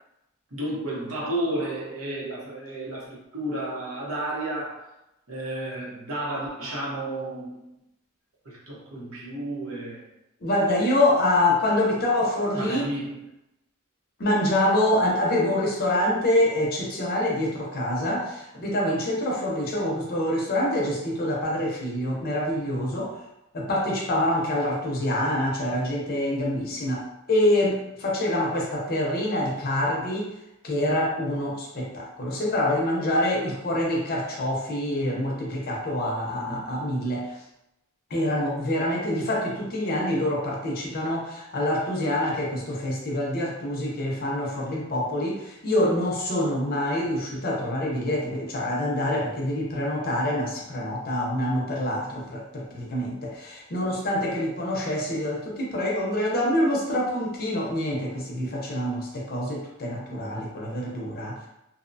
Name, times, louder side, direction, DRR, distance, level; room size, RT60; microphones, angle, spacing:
voice 1, 0.5-4.9 5.3-7.6 8.4-10.1 12.5-13.3 36.3-36.8, right 1 dB, 85° right, -5 dB, 0.9 m, -32 dB
voice 2, 10.4-12.9 14.2-23.2 23.5-30.3 30.6-37.3 38.1-61.5, left 1 dB, 45° left, -2 dB, 0.6 m, -26 dB
2.7 x 2.0 x 2.6 m, 0.88 s
head